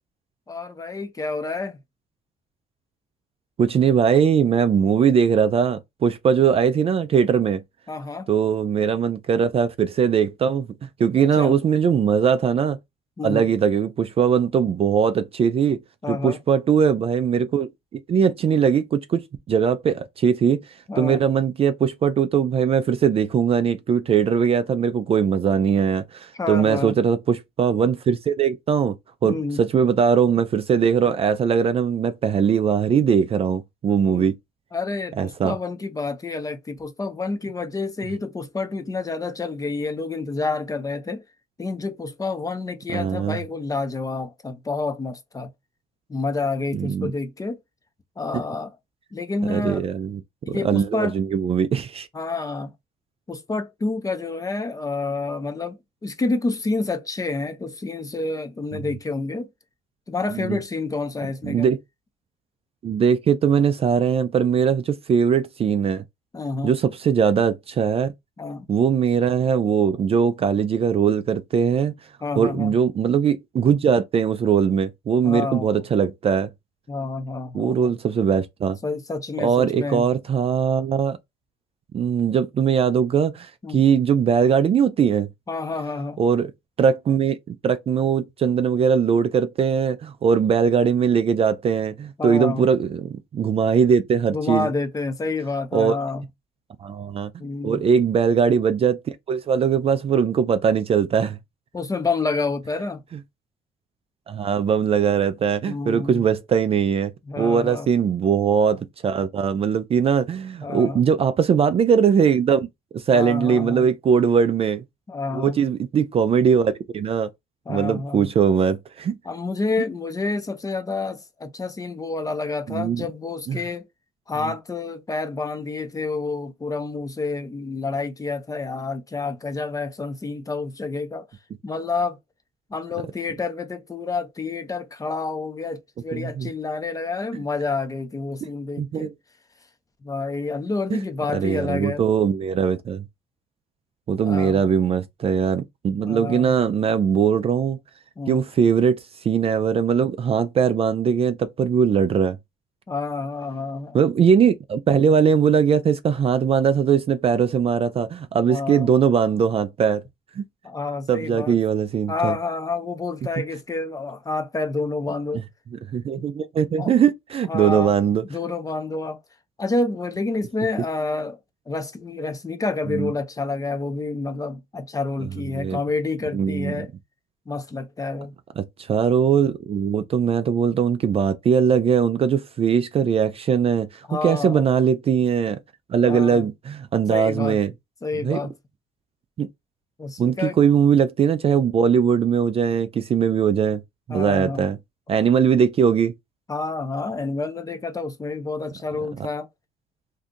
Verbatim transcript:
और भाई क्या हो रहा है? कुछ नहीं भाई, मैं मूवी देख रहा था। पुष्पा जो आई थी ना थिएटर में। हाँ हाँ। तो मेरा मन कर रहा था फिर से देखता हूँ, क्योंकि ना अच्छा। उसमें जो मजा था ना अलग हम्म। ही था। क्योंकि पुष्पा वन तो बहुत अच्छी थी। जो हाँ हाँ। पुष्पा टू है भाई, मेरे को इतनी अच्छी नहीं लगी, कुछ कुछ जगह पे अच्छी थी। तो हाँ। मेरा मन किया पुष्पा टू तो भाई मैं फिर से देखूंगा नहीं, क्योंकि थिएटर में गया था, मेरे को कोई मजा नहीं आया। तो हाँ मैं हाँ। सोच रहा था पुष्पा वन फिर से देखता हूँ। और हम्म। सच में बता रहा हूँ, मैं फिर से देख रहा हूँ, ऐसा लग रहा है ना मैं पहली बार ही देख रहा हूँ वो मूवी। अरे पुष्पा ऐसा। वन की बात ही अलग थी। पुष्पा वन की वजह से ही तो पुष्पा टू इतना ज्यादा चल गई है, लोग इंतजार कर रहे थे। लेकिन जो पुष्पा वन ने किया था भाई, हाँ। वो लाजवाब था, बहुत मस्त था। मजा आ गई थी उसको हम्म। देख के। आ, लेकिन अरे आ, यार, ये अल्लू पुष्पा, अर्जुन की मूवी। हाँ, पुष्पा टू का जो है आ, मतलब इसके भी कुछ सीन्स अच्छे हैं, कुछ सीन्स तुमने देखे होंगे। तुम्हारा फेवरेट सीन कौन सा है इसमें का? देख देखे तो मैंने सारे हैं, पर मेरा जो फेवरेट सीन है, हाँ हाँ। जो सबसे ज्यादा अच्छा है, हाँ वो मेरा है, वो जो काली जी का रोल करते हैं। हाँ हाँ। और हाँ जो मतलब कि घुस जाते हैं उस रोल में, वो मेरे को बहुत हाँ अच्छा लगता है। हाँ हाँ हाँ वो हाँ। रोल सबसे बेस्ट था। सच सच में, और सच एक में। और था। हम्म, जब तुम्हें याद होगा हम्म। कि जो बैलगाड़ी नहीं होती है, हाँ हाँ हाँ हाँ। और ट्रक में ट्रक में वो चंदन वगैरह लोड करते हैं और बैलगाड़ी में लेके जाते हैं, तो एकदम हाँ, पूरा घुमा ही देते हैं हर घुमा चीज। देते हैं, सही बात है, और हाँ। हाँ, हम्म। और एक बैलगाड़ी बच जाती है पुलिस वालों के पास, पर उनको पता नहीं चलता है। उसमें बम लगा होता है ना। हाँ, बम लगा रहता है, फिर वो कुछ हम्म। बचता ही नहीं है। वो हाँ वाला हाँ सीन बहुत अच्छा था, मतलब कि ना वो हाँ जब आपस में बात नहीं कर रहे थे एकदम हाँ साइलेंटली, हाँ मतलब एक कोड वर्ड में, वो हाँ चीज इतनी कॉमेडी वाली थी ना, हाँ मतलब हाँ। पूछो मत। अब मुझे मुझे सबसे ज्यादा अच्छा सीन वो वाला लगा था, हम्म। जब वो उसके हाथ पैर बांध दिए थे, वो पूरा मुंह से लड़ाई किया था यार, क्या गजब एक्शन सीन था उस जगह का। मतलब हम लोग थिएटर में थे, पूरा थिएटर खड़ा हो गया, बढ़िया चिल्लाने लगा। अरे मजा आ गई थी वो सीन देख के। भाई अल्लू अर्जुन की बात ही अरे यार, अलग वो है। तो मेरा भी था। वो तो मेरा हाँ भी मस्त है यार। मतलब कि ना हाँ मैं बोल रहा हूँ कि वो हाँ फेवरेट सीन एवर है। मतलब हाथ पैर बांधे गए हैं, तब पर भी वो लड़ रहा है। हाँ हाँ हाँ मतलब ये नहीं पहले वाले में बोला गया था इसका हाथ बांधा था तो इसने पैरों से मारा था, अब इसके हाँ दोनों बांध दो हाथ पैर। हाँ, तब सही जाके बात। ये वाला सीन हाँ था। हाँ हाँ, वो बोलता है कि इसके हाथ पैर दोनों बांधो। हाँ दोनों हाँ, बांध दो। दोनों बांधो आप। अच्छा, वो- लेकिन इसमें आ, रस रश्मिका का भी हम्म। रोल अच्छा लगा है, वो भी मतलब अच्छा रोल की है, अरे, कॉमेडी करती है। हम्म, मस्त लगता है वो। अच्छा रोल। वो तो मैं तो बोलता हूँ उनकी बात ही अलग है, उनका जो फेस का रिएक्शन है, वो कैसे हाँ बना लेती हैं अलग हाँ, अलग सही अंदाज बात, में। सही भाई, बात। रश्मिका। उनकी कोई भी मूवी लगती है ना, चाहे वो बॉलीवुड में हो जाए किसी में भी हो जाए, मजा आ जाता हाँ है। एनिमल भी देखी होगी। हाँ हाँ, एनिमल में देखा था, उसमें भी बहुत अच्छा रोल था।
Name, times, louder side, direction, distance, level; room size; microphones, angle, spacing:
voice 1, 0.5-1.8 7.9-8.3 11.2-11.6 13.2-13.5 16.0-16.4 20.9-21.2 26.3-26.9 29.2-29.6 34.0-34.3 34.7-41.2 41.6-45.5 46.1-47.6 48.2-48.7 49.1-49.9 50.5-51.2 52.1-52.7 53.3-59.5 60.1-61.7 66.3-66.7 68.4-68.7 72.2-72.8 75.2-75.8 76.9-77.9 78.8-80.1 83.6-83.8 85.5-86.2 92.2-92.6 94.3-96.3 97.4-97.8 101.7-103.0 105.6-106.2 107.3-107.9 110.6-111.1 113.1-113.9 115.1-115.6 117.7-118.3 119.2-123.8 124.3-131.3 131.6-132.2 132.7-139.1 140.0-142.0 144.2-144.6 146.0-146.5 148.2-148.4 152.9-154.0 158.5-159.0 160.6-161.6 162.1-165.4 166.8-166.9 167.5-168.0 168.2-169.2 169.6-171.4 171.7-176.9 177.5-178.3 184.1-184.7 186.0-186.5 187.1-187.6 188.0-188.5 190.0-190.6 194.1-194.7 196.5-199.5, left 3 dB, 20° left, 0.6 m, -28 dB
voice 2, 3.6-7.6 8.3-10.7 11.0-12.8 13.2-15.8 16.1-17.7 18.1-20.6 21.0-29.0 29.2-34.3 35.2-35.5 42.9-43.4 46.7-47.1 49.5-50.2 50.5-52.1 60.3-60.6 61.4-61.8 62.8-66.0 66.6-68.1 68.7-71.9 72.4-76.5 77.5-78.8 79.4-81.2 81.9-85.3 86.2-86.5 86.8-94.7 95.7-95.9 96.8-101.4 104.3-112.6 112.9-114.8 115.3-117.3 117.7-119.2 122.7-123.1 123.5-123.6 124.4-124.5 136.1-136.5 137.3-137.4 138.4-138.5 138.8-139.1 140.9-141.0 141.3-143.0 144.1-147.8 148.3-149.0 149.2-152.4 153.9-160.0 160.4-160.5 161.1-162.4 165.9-168.2 172.9-173.1 175.5-175.8 176.3-176.9 178.6-185.6 185.9-187.7 188.2-188.4 189.4-189.5 190.2-193.8 194.1-194.8 195.1-196.1 199.2-199.3, right 7 dB, 35° right, 0.4 m, -20 dB
2.7 x 2.3 x 3.6 m
cardioid pair, 110°, 17 cm